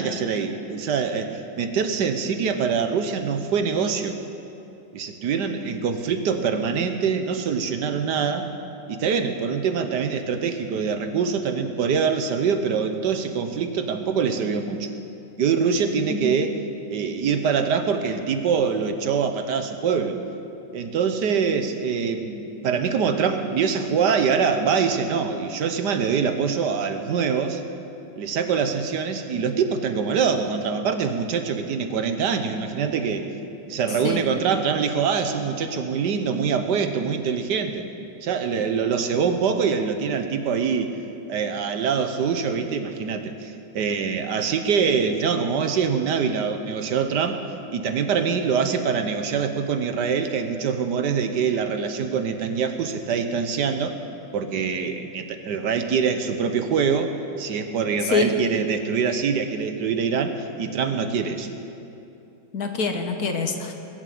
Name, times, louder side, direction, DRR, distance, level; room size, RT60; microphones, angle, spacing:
voice 1, 0.0-4.2 4.9-8.5 8.9-14.9 15.4-16.6 16.9-20.2 20.7-27.6 28.2-33.3 33.7-37.9 38.2-40.9 41.3-47.4 47.7-54.0 54.3-61.5, right 6 dB, 70° right, 7 dB, 1.5 m, -24 dB
voice 2, 16.1-16.4 34.0-34.2 58.0-58.3 62.5-63.7, left 4 dB, 60° left, 5 dB, 1.6 m, -25 dB
21.0 x 7.5 x 8.5 m, 2.7 s
omnidirectional pair, 2.0 m